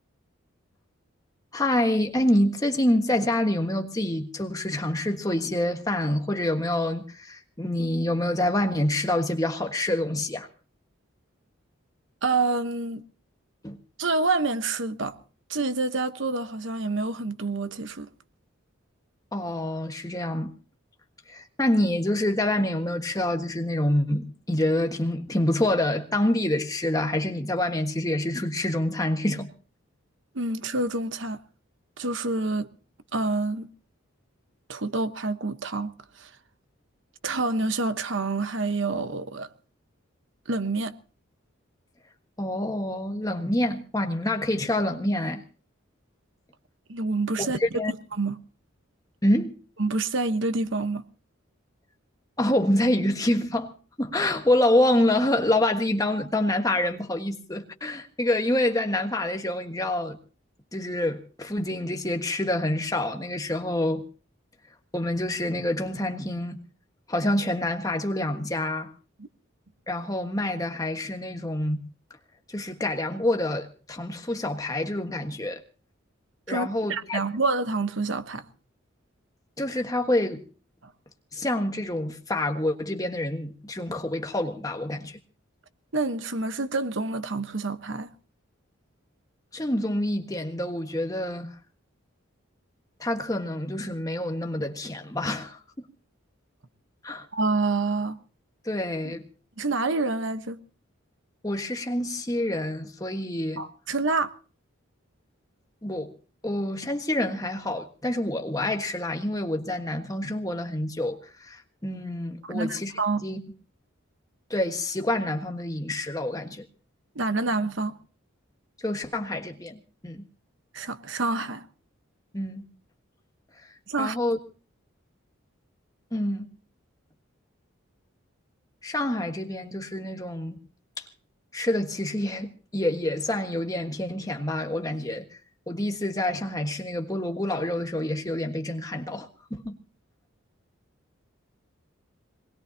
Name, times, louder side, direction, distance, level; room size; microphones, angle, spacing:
voice 1, 1.5-10.5 13.6-13.8 19.3-20.5 21.3-29.5 42.4-45.4 47.4-47.9 49.2-49.5 52.4-53.7 54.0-60.2 60.7-64.1 64.9-66.6 67.1-68.9 69.9-71.9 72.5-75.6 76.5-77.2 79.6-80.4 81.3-85.2 89.5-91.6 93.0-95.9 97.0-97.3 98.6-99.2 101.4-103.7 105.8-106.1 106.4-112.9 113.2-113.4 114.5-116.7 118.8-120.2 122.3-122.6 123.5-124.4 126.1-126.5 128.8-130.6 131.0-131.1 131.5-135.4 135.7-139.8, left 1 dB, 15° left, 1.5 m, -27 dB
voice 2, 12.2-13.0 14.0-15.1 15.5-18.1 30.3-31.4 32.0-32.7 33.1-33.7 34.7-35.9 36.2-36.3 37.2-39.5 40.5-40.9 46.9-47.6 48.1-48.4 49.8-51.0 76.5-78.4 85.9-88.1 97.3-98.2 99.6-100.6 103.6-104.3 112.4-113.2 117.1-118.0 120.7-121.7 123.9-124.2, right 3 dB, 65° right, 1.1 m, -27 dB
23.5 x 20.5 x 2.8 m
head